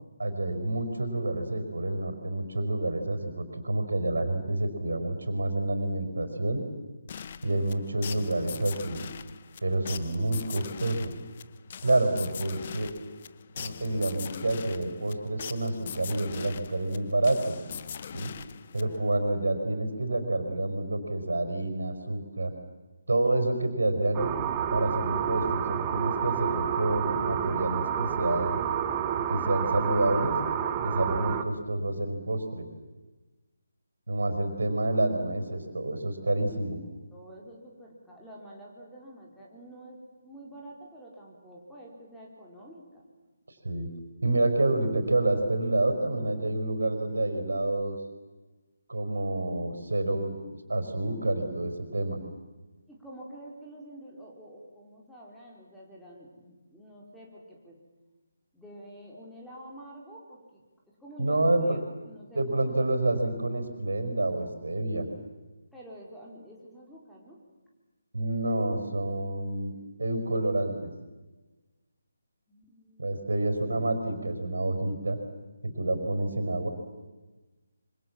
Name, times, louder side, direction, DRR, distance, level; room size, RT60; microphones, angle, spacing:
voice 1, 0.2-6.6 7.4-9.0 9.6-11.1 11.8-12.9 13.6-17.6 18.1-18.3 18.7-22.5 23.1-24.3 24.7-28.6 29.3-30.4 30.8-32.7 34.1-36.8 43.6-43.9 44.2-48.0 48.9-50.4 50.7-52.2 61.2-61.8 62.4-65.1 68.1-69.7 70.0-70.9 73.0-75.2 75.6-76.7, right 2 dB, 70° right, 8 dB, 5.2 m, -28 dB
sound 1, 7.1-19.2, left 7 dB, 35° left, 1.0 m, -41 dB
voice 2, 18.7-19.1 37.1-43.0 52.9-57.8 58.5-61.7 62.0-62.8 65.7-67.4 72.5-73.4, right 1 dB, ahead, -4 dB, 4.4 m, -48 dB
sound 2, 24.1-31.4, right 9 dB, 20° right, 1.4 m, -29 dB
26.5 x 25.5 x 7.5 m, 1.2 s
figure-of-eight pair, 150°, 0 cm